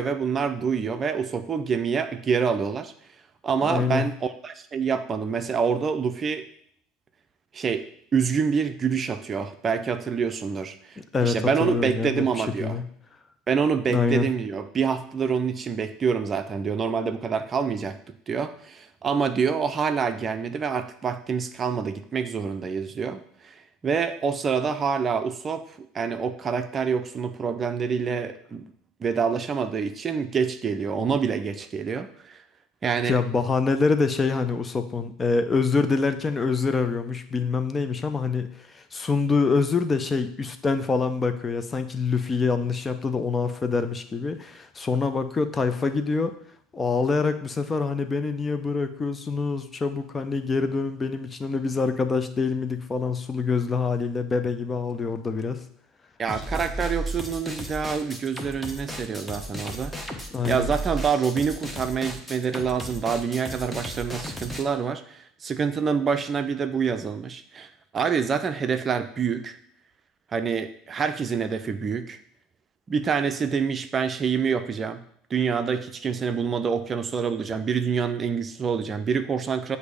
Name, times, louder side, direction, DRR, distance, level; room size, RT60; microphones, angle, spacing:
voice 1, 0.0-2.9 3.4-6.5 7.5-7.8 8.1-12.8 13.5-18.0 18.3-23.5 23.8-25.6 25.9-28.7 29.0-32.4 32.8-33.2 56.2-59.9 60.5-67.7 67.9-69.6 70.3-72.2 72.9-75.0 75.3-79.8, right 6 dB, 30° right, 9 dB, 0.5 m, -26 dB
voice 2, 3.6-4.1 11.0-12.8 13.9-14.3 33.1-46.3 46.7-55.6 60.3-60.7, left 4 dB, 25° left, 9 dB, 0.6 m, -25 dB
sound 1, 56.3-64.6, right 1 dB, 5° left, 1.1 m, -34 dB
8.0 x 2.8 x 4.8 m, 0.66 s
hypercardioid pair, 70°, 0 cm